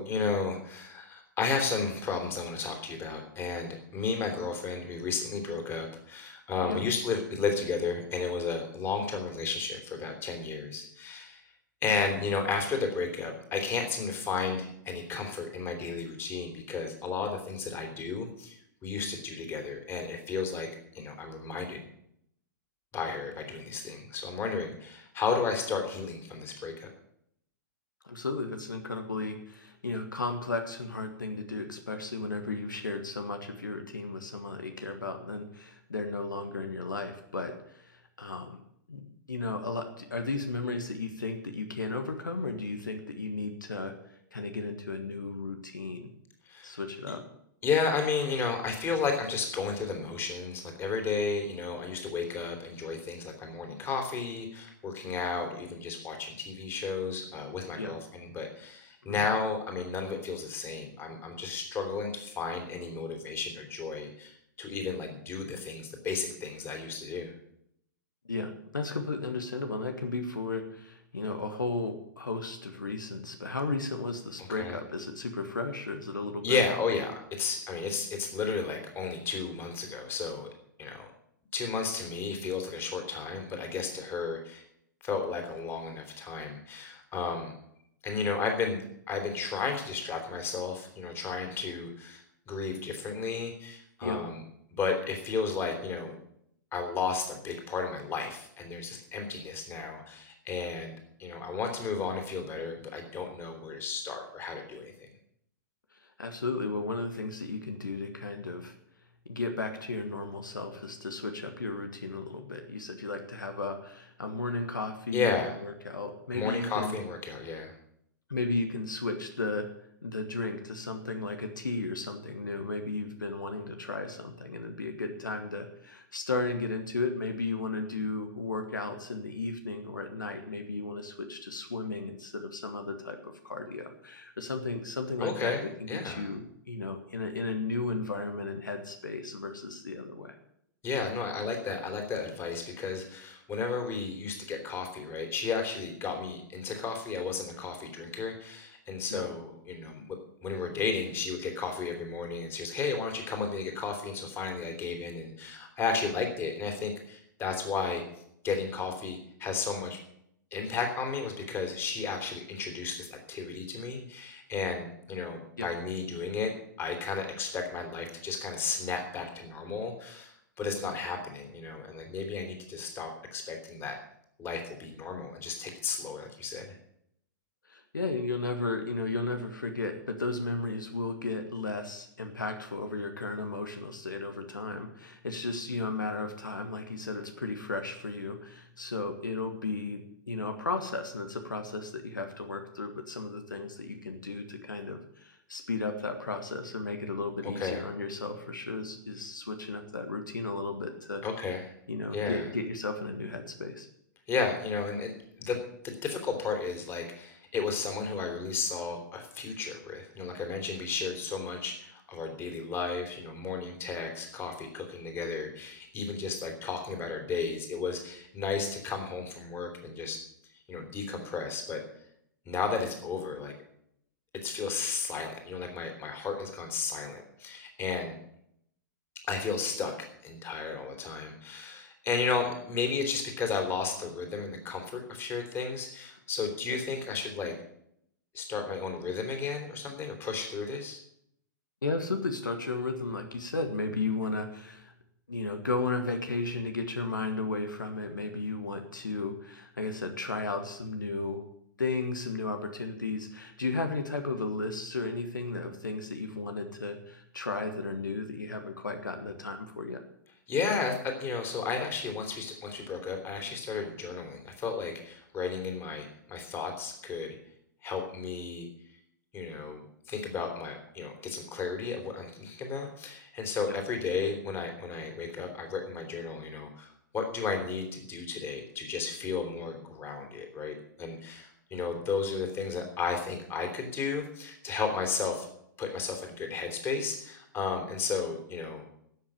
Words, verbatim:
You know, I have some problems I want to talk to you about. And me and my girlfriend, we recently broke up. Um, we used to live, we lived together, and it was a long-term relationship for about ten years. And, you know, after the breakup, I can't seem to find any comfort in my daily routine because a lot of the things that I do, we used to do together. And it feels like, you know, I'm reminded by her by doing these things. So I'm wondering, how do I start healing from this breakup? Absolutely. That's an incredibly, you know, complex and hard thing to do, especially whenever you've shared so much of your routine with someone that you care about and then they're no longer in your life. But, um, n- you know, a lot, d- are these memories that you think that you can overcome, or do you think that you need to kind of get into a new routine, switch it up? Yeah, I mean, you know, I feel like I'm just going through the motions. Like every day, you know, I used to wake up, enjoy things like my morning coffee, working out, or even just watching T V shows uh, with my Yeah. girlfriend. But now, I mean, none of it feels the same. I'm I'm just struggling to find any motivation or joy to even like do the things, the basic things that I used to do. Yeah, that's completely understandable. And that can be for, you know, a whole host of reasons. But how recent was this Okay. breakup? Is it super fresh or is it a little bit Yeah, oh yeah. It's I mean, it's it's literally like only two months ago. So, you know, two months to me feels like a short time, but I guess to her felt like a long enough time. Um, and you know, I've been I've been trying to distract myself, you know, trying to grieve differently. yeah. Um, but it feels like, you know, I lost a big part of my life and there's this emptiness now. And, you know, I want to move on and feel better, but I don't know where to start or how to do anything. Absolutely. Well, one of the things that you can do to kind of get back to your normal self is to switch up your routine a little bit. You said you like to have a, a morning coffee and a Yeah, workout. Maybe morning you coffee can and workout, yeah. maybe you can switch the the drink to something like a tea or something new. Maybe you've been wanting to try something and it'd be a good time to start and get into it. Maybe you want to do workouts in the evening or at night. Maybe you want to switch to swimming instead of some other type of cardio or something something like that Okay, that can get yeah. you, you know, in a in a new environment and headspace versus the other way. Yeah, no, I I like that. I like that advice because whenever we used to get coffee, right, she actually got me into coffee. I wasn't a coffee drinker. And Yeah. so, you know, wh- when we were dating, she would get coffee every morning and she was, hey, why don't you come with me to get coffee? And so finally I gave in and I actually liked it. And I think that's why getting coffee has so much impact on me was because she actually introduced this activity to me. And, you know, Yeah. by me doing it, I kind of expect my life to just kind of snap back to normal, but it's not happening, you know, and like maybe I need to just stop expecting that life will be normal and just take it slower, like you said. Yeah, and you'll never, you know, you'll never forget, but those memories will get less impactful over your current emotional state over time. It's just, you know, a matter of time. Like you said, it's pretty fresh for you. So it'll be, you know, a process, and it's a process that you have to work through. But some of the things that you can do to kind of speed up that process or make it a little bit easier Okay. on yourself for sure is, is switching up that routine a little bit to, Okay. you know, get Yeah. get yourself in a new headspace. Yeah, you know, and it, the the difficult part is like it was someone who I really saw a future with. You know, like I mentioned, we shared so much of our daily life, you know, morning texts, coffee, cooking together, even just like talking about our days. It was nice to come home from work and just, you know, decompress. But now that it's over, like it feels silent. You know, like my my heart has gone silent, and I feel stuck and tired all the time. And you know, maybe it's just because I lost the rhythm and the comfort of shared things. So, do you think I should like start my own rhythm again or something, or push through this? Yeah, absolutely. Start your own rhythm, like you said. Maybe you want to, you know, go on a vacation to get your mind away from it. Maybe you want to, like I said, try out some new things, some new opportunities. Do you have any type of a list or anything that, of things that you've wanted to try that are new that you haven't quite gotten the time for yet? Yeah, uh, you know, so I actually once we st- once we broke up, I actually started journaling. I felt like writing in my my thoughts could help me, you know, think about my, you know, get some clarity of what I'm thinking about. And so Yeah. every day when I when I wake up, I write in my journal, you know, what do I need to do today to just feel more grounded, right? And you know, those are the things that I think I could do to help myself put myself in a good headspace. Um, and so, you know,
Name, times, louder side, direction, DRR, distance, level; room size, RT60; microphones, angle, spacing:
voice 1, 0.0-11.4 11.8-18.6 18.8-20.7 20.9-21.8 22.9-26.9 46.5-46.8 47.6-67.3 74.4-74.8 76.4-80.5 80.8-81.1 81.5-84.6 85.0-87.5 88.0-88.8 89.1-94.4 94.7-96.1 96.7-105.1 115.1-115.6 116.3-117.7 135.2-136.3 140.8-158.0 158.4-160.0 160.5-174.0 174.4-176.7 197.4-197.8 201.2-201.6 202.1-202.5 204.3-220.2 220.7-221.8 222.4-223.5 224.4-228.1 229.3-237.5 238.3-241.0 260.5-267.4 267.8-268.7 269.3-285.5 285.8-288.9, left 5 dB, 20° left, 4 dB, 3.2 m, -33 dB
voice 2, 28.0-38.6 38.9-43.9 44.3-46.1 46.6-47.2 57.7-57.9 59.1-59.3 68.2-76.6 94.0-94.2 106.0-108.7 109.3-117.0 118.3-119.7 120.0-135.5 135.8-140.3 149.1-149.2 165.6-165.7 177.7-201.2 201.9-203.9 236.7-236.8 241.8-244.9 245.3-251.4 251.8-260.0 273.7-273.8, left 3 dB, 80° left, 6 dB, 1.5 m, -34 dB
12.0 x 7.9 x 8.6 m, 0.73 s
figure-of-eight pair, 110°, 10 cm